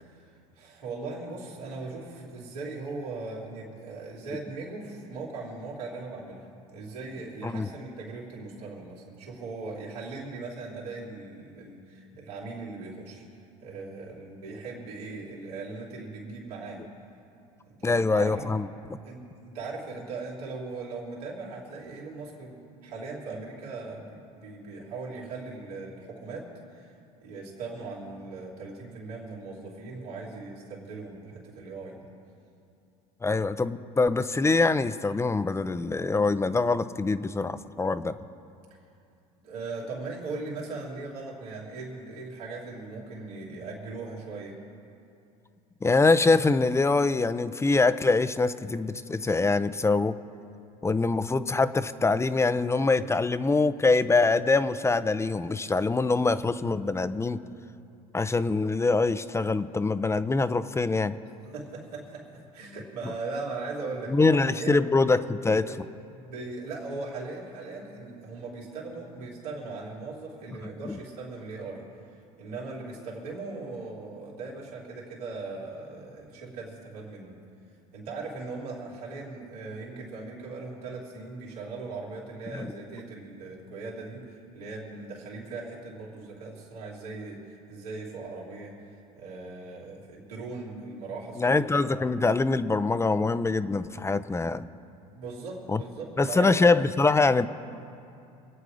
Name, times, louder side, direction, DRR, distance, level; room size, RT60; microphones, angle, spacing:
voice 1, 0.0-13.2 13.6-16.8 17.6-18.5 19.0-26.4 26.7-27.0 27.2-32.1 39.4-44.6 61.5-64.9 65.6-65.8 66.2-71.8 72.4-77.4 77.9-88.7 89.1-91.6 95.1-96.5, right 3 dB, 80° right, -4 dB, 3.5 m, -39 dB
voice 2, 17.8-18.7 33.2-38.2 45.8-50.2 50.8-57.4 58.1-61.1 64.1-65.7 70.8-71.0 82.5-82.7 91.4-94.7 95.7-95.8 96.2-97.5, left 3 dB, 15° left, 13 dB, 0.6 m, -24 dB
26.0 x 9.0 x 5.0 m, 2.6 s
hypercardioid pair, 80°, 19 cm